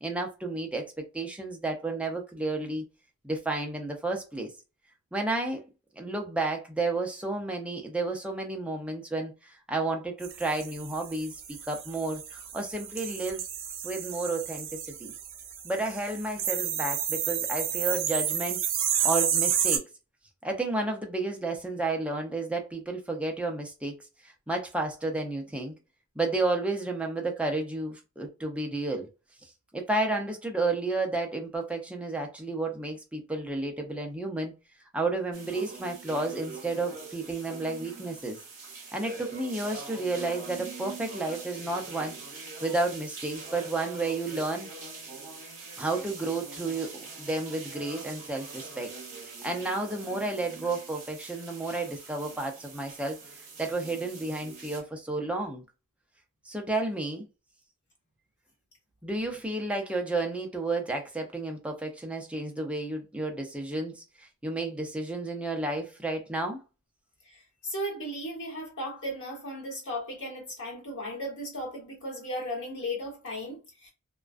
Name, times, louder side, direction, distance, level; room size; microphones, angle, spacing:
voice 1, 0.0-2.8 3.2-4.5 5.1-5.6 5.9-13.4 13.8-15.1 15.6-18.6 19.0-19.8 20.4-24.0 24.2-25.7 26.2-29.1 29.7-34.5 34.9-38.4 38.9-42.2 42.6-44.7 45.8-48.9 49.4-53.2 53.6-55.6 56.5-57.3 59.0-66.6, right 2 dB, 5° right, 0.4 m, -31 dB
sound 1, 10.2-19.8, right 8 dB, 60° right, 0.5 m, -31 dB
sound 2, 35.3-54.8, right 4 dB, 35° right, 0.9 m, -43 dB
voice 2, 67.3-73.9, equal, 55° left, 1.2 m, -36 dB
2.3 x 2.2 x 2.4 m
head